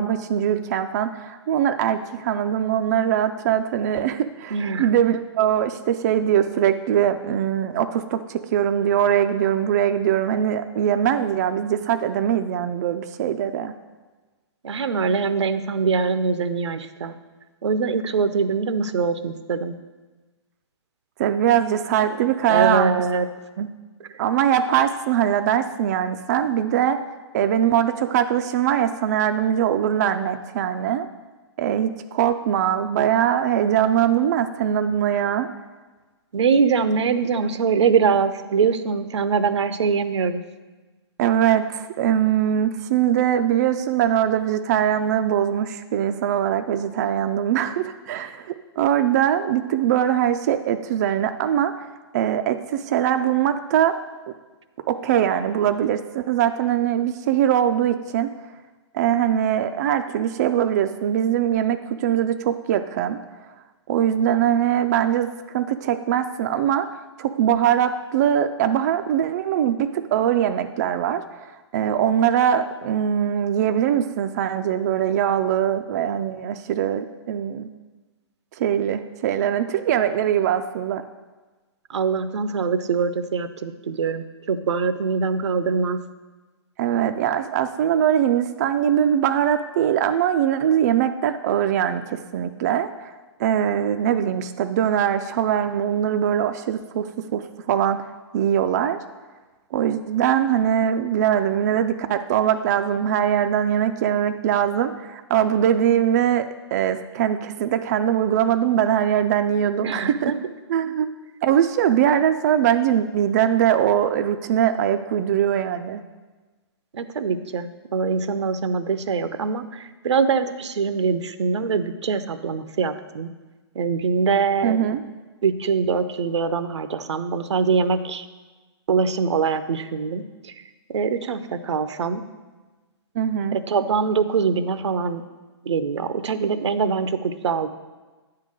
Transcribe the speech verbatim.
kaçıncı ülkem falan. Ama onlar erkek, anladın mı? Onlar rahat rahat hani gidebiliyor. İşte şey diyor sürekli, otostop çekiyorum diyor, oraya gidiyorum, buraya gidiyorum. Hani yemez ya, biz cesaret edemeyiz yani böyle bir şeylere. Ya hem öyle hem de insan bir yerden özeniyor işte. O yüzden ilk solo tribim de Mısır olsun istedim. Tabii biraz cesaretli bir karar evet. almışsın. Ama yaparsın, halledersin yani sen. Bir de e, benim orada çok arkadaşım var ya, sana yardımcı olurlar net yani. E, hiç korkma. Bayağı heyecanlandım ben senin adına ya. Ne yiyeceğim, ne edeceğim? Söyle biraz. Biliyorsun sen ve ben her şeyi yemiyoruz. Evet. Şimdi biliyorsun ben orada vejetaryenliği bozmuş bir insan olarak vejetaryendim ben. Orada bir tık böyle her şey et üzerine ama etsiz şeyler bulmak da okey yani, bulabilirsin. Zaten hani bir şehir olduğu için hani her türlü şey bulabiliyorsun. Bizim yemek kültürümüze de çok yakın. O yüzden hani bence sıkıntı çekmezsin ama çok baharatlı, ya baharatlı demeyeyim ama bir tık ağır yemekler var. Ee, onlara ım, yiyebilir misin sence, böyle yağlı ve hani aşırı ım, şeyli şeyler, yani Türk yemekleri gibi aslında. Allah'tan sağlık sigortası yaptırıp gidiyorum. Çok baharatı midem kaldırmaz. Evet ya, aslında böyle Hindistan gibi bir baharat değil ama yine de yemekler ağır yani kesinlikle. Ee, ne bileyim işte döner, şaverma, onları böyle aşırı soslu soslu falan yiyorlar. O yüzden hani bilemedim, yine de dikkatli olmak lazım. Her yerden yemek yememek lazım. Ama bu dediğimi e, kendi, kesinlikle kendim uygulamadım. Ben her yerden yiyordum. Alışıyor. Bir yerden sonra bence miden de o rutine ayak uyduruyor yani. E tabii ki. O insanın alışamadığı şey yok ama biraz da evde pişiririm diye düşündüm ve bütçe hesaplaması yaptım. Yani günde hı hı. üç yüz dört yüz liradan harcasam, bunu sadece yemek ulaşım olarak düşündüm. üç e, hafta kalsam hı hı. E, toplam dokuz bine falan geliyor. Uçak biletlerini de ben çok ucuz aldım.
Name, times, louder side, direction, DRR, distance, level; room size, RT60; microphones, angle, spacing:
voice 1, 0.0-13.7 21.2-23.0 23.6-23.7 24.2-27.0 27.3-31.1 31.6-35.5 41.2-51.9 52.1-54.0 54.9-58.3 58.9-63.2 63.9-65.3 65.5-66.9 67.2-77.7 78.6-81.0 86.8-93.1 93.4-98.0 98.3-99.0 99.7-110.3 110.7-111.1 111.4-116.0 124.6-125.0 133.2-133.6, right 10 dB, 35° right, 8 dB, 0.3 m, -22 dB
voice 2, 4.5-4.9 14.6-17.1 17.6-19.8 22.5-23.3 36.3-40.4 81.9-86.0 109.8-110.4 116.9-123.3 123.7-124.9 125.4-128.2 128.9-130.5 130.9-132.2 133.5-135.2 135.6-137.7, right 5 dB, 85° right, 12 dB, 0.6 m, -23 dB
9.6 x 3.8 x 6.4 m, 1.3 s
hypercardioid pair, 155°, 14 cm